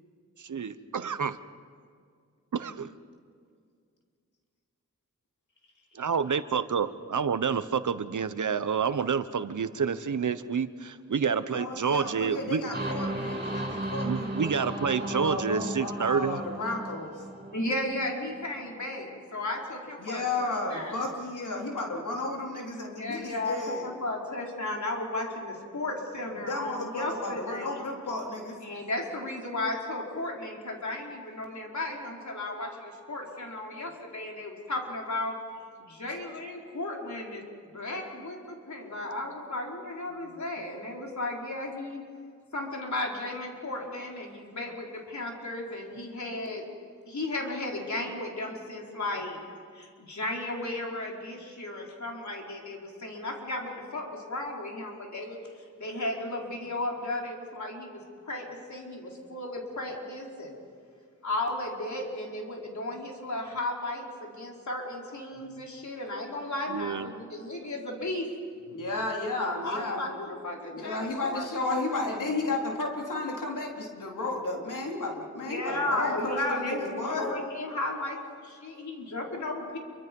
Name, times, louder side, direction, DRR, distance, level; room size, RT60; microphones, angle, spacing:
voice 1, 0.4-1.4 2.5-2.9 5.9-12.7 14.0-16.4 66.7-67.1, right 6 dB, 75° right, 13 dB, 1.0 m, -29 dB
voice 2, 11.5-17.2 20.0-23.9 26.3-28.6 40.1-40.3 68.7-70.0 70.7-77.3, left 2 dB, 85° left, -1 dB, 4.1 m, -33 dB
sound 1, 12.7-18.4, right 1 dB, 35° right, 7.1 m, -35 dB
voice 3, 17.5-21.0 22.9-27.8 28.6-35.4 35.8-37.4 37.7-42.0 42.5-46.6 47.1-49.4 49.7-55.4 55.8-60.5 61.2-68.3 69.6-71.6 72.0-72.1 75.4-79.8, left 2 dB, 65° left, -1 dB, 4.7 m, -34 dB
28.0 x 24.5 x 5.4 m, 2.1 s
wide cardioid pair, 70°, 31 cm